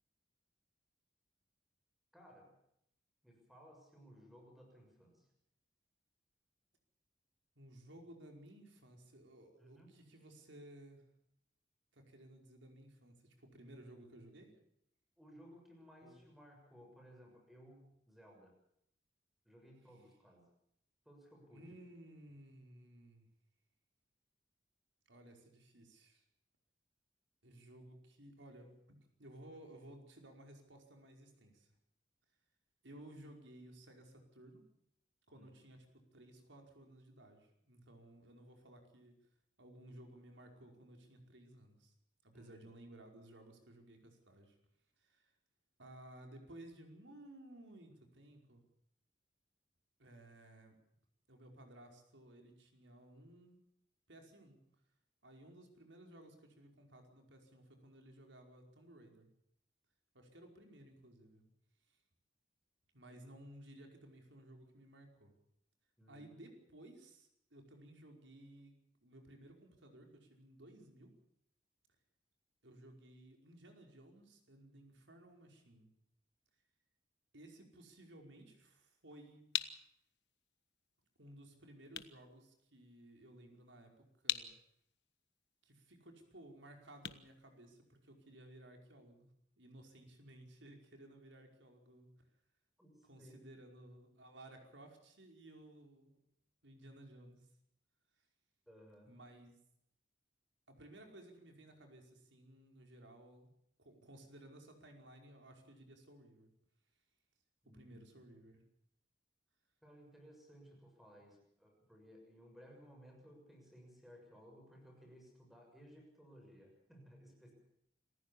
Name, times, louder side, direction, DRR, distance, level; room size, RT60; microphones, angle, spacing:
voice 1, 2.1-2.5 3.2-5.3 9.6-10.0 15.2-18.5 19.4-20.5 21.0-21.7 35.3-35.7 42.3-42.7 66.0-66.3 92.8-93.4 98.7-99.2 107.6-108.2 109.8-117.5, equal, ahead, 1 dB, 6.7 m, -60 dB
voice 2, 7.6-11.0 11.9-14.5 16.0-16.2 21.5-23.3 25.1-26.2 27.4-31.7 32.8-34.6 35.3-39.2 39.6-41.9 42.2-44.6 45.0-45.3 45.8-48.6 50.0-50.8 51.3-53.6 54.1-54.6 55.2-59.3 60.1-61.5 61.9-62.0 62.9-65.3 66.1-68.7 69.0-71.1 72.6-75.9 77.3-79.5 81.2-83.9 84.2-84.5 85.6-89.3 89.6-92.1 93.0-96.2 96.6-97.5 99.1-99.6 100.7-103.5 103.8-106.5 107.7-108.6, right 1 dB, 90° right, 3 dB, 5.2 m, -57 dB
sound 1, 78.9-88.3, left 12 dB, 70° left, 1.2 m, -45 dB
27.5 x 15.0 x 7.1 m, 0.74 s
head